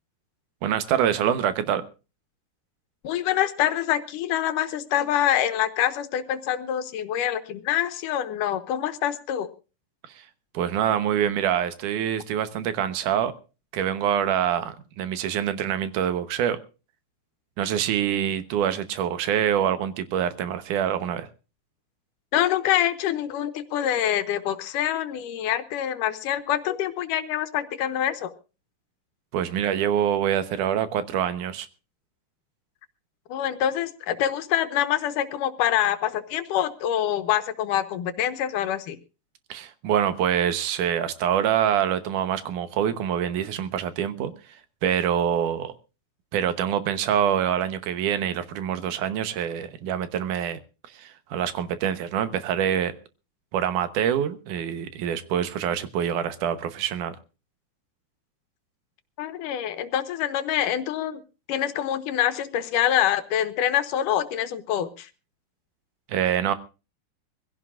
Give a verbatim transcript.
Buenas tardes, Alondra, ¿qué tal? Muy buenas tardes, aquí nada más estaba en la casa, estoy pensando si voy al gimnasio o no. ¿Cómo estás tú? Pues nada, muy bien, mira, estoy, estoy bastante cansado, que vengo ahora de mi sesión de entrenamiento de boxeo. No sé si tú has hecho boxeo o algún tipo de arte marcial alguna vez. No, nunca he hecho ningún tipo de, de boxeo ni arte marcial. ¿Cuánto tiempo ya llevas practicando eso? Pues mira, llevo, voy a hacer ahora cuatro años. Oh, entonces, ¿te gusta nada más hacer como para pasatiempo o, o vas a como a competencias o algo así? Bueno, pues eh, hasta ahora lo he tomado más como un hobby, como bien dices, un pasatiempo, pero, pero tengo pensado al año que viene y los próximos dos años eh, ya meterme a las competencias, ¿no? Empezaré por amateur y, y después pues a ver si puedo llegar hasta profesional. Padre, entonces, ¿en dónde, en tú tienes como un gimnasio especial, ah, te entrenas solo o tienes un coach? Eh, no.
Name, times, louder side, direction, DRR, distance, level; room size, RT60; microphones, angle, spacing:
voice 1, 0.6-1.8 10.2-10.3 10.5-13.3 13.7-16.6 17.6-21.3 29.3-31.7 39.5-44.3 44.8-45.7 46.3-50.6 50.9-52.9 53.5-57.2 66.1-66.5, right 9 dB, 80° right, 12 dB, 2.5 m, -25 dB
voice 2, 3.0-9.5 22.3-28.3 33.3-39.0 59.2-61.2 61.5-65.1, left 11 dB, 90° left, 12 dB, 2.7 m, -25 dB
23.5 x 16.5 x 2.4 m, 0.33 s
omnidirectional pair, 3.6 m